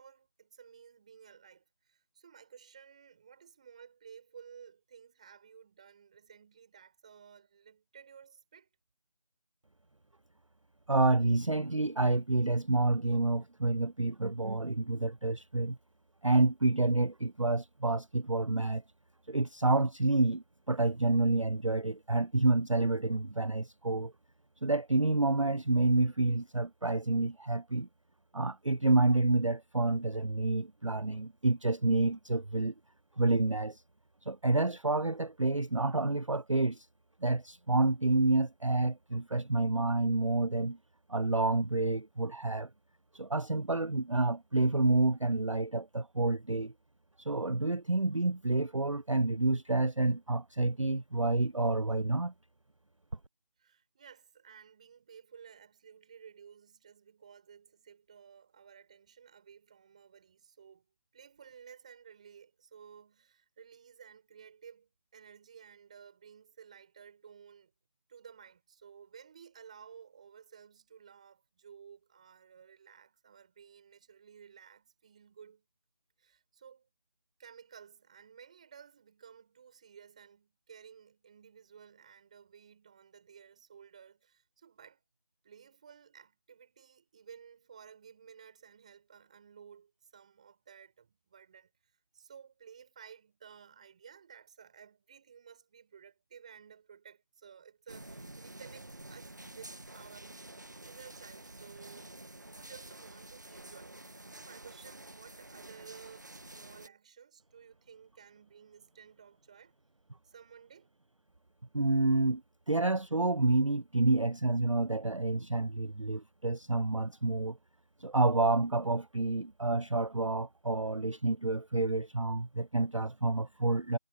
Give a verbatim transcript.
or it's a means being alive. So my question, what small playful things have you done recently that's uh, lifted your spirit? Uh, recently, I played a small game of throwing a paper ball into the dustbin and pretended it was basketball match. So it sounds silly, but I genuinely enjoyed it and even celebrating when I scored. So that teeny moments made me feel surprisingly happy. Uh, it reminded me that fun doesn't need planning; it just needs a will willingness. So adults forget that play is not only for kids. That spontaneous act refreshed my mind more than a long break would have. So a simple, uh, playful move can light up the whole day. So do you think being playful can reduce stress and anxiety? Why or why not? Yes, and being playful uh, absolutely reduces stress because it's a shift uh, our attention away from our worries. So playfulness and really so release and creative energy and uh, brings a lighter tone to the mind. So when we allow ourselves to laugh, joke, or uh, relax, our brain naturally relax, feel good. So chemicals and many adults become too serious and carrying individual and a weight on the, their shoulders. So but playful activity even for a give minutes and help uh, unload some of that burden. So play fight the idea that's uh, everything must be productive and uh, protects uh, it's a reconnect us with our inner child, so who just want to feel joy. So my question, what other uh, small actions do you think can bring instant of joy some one day? Mm, there are so many tiny actions, you know, that are instantly lift someone's mood. So a warm cup of tea, a short walk, or listening to a favorite song that can transform a full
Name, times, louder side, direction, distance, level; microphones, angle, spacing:
voice 1, 0.0-8.7 53.6-60.9 61.1-67.7 68.1-75.6 76.2-76.9 77.4-85.0 85.4-100.5 100.8-102.1 102.5-109.8 110.2-110.9, right 7 dB, 10° right, 4.5 m, -55 dB
voice 2, 10.9-15.8 16.2-18.8 19.3-24.1 24.6-27.9 28.3-32.7 33.2-33.8 34.2-36.9 37.2-40.8 41.1-42.7 43.1-46.7 47.2-52.3 111.7-112.4 112.7-117.6 118.0-124.0, right 2 dB, 50° right, 0.4 m, -29 dB
sound 1, 97.9-106.9, right 1 dB, 25° right, 1.4 m, -49 dB
figure-of-eight pair, 170°, 21 cm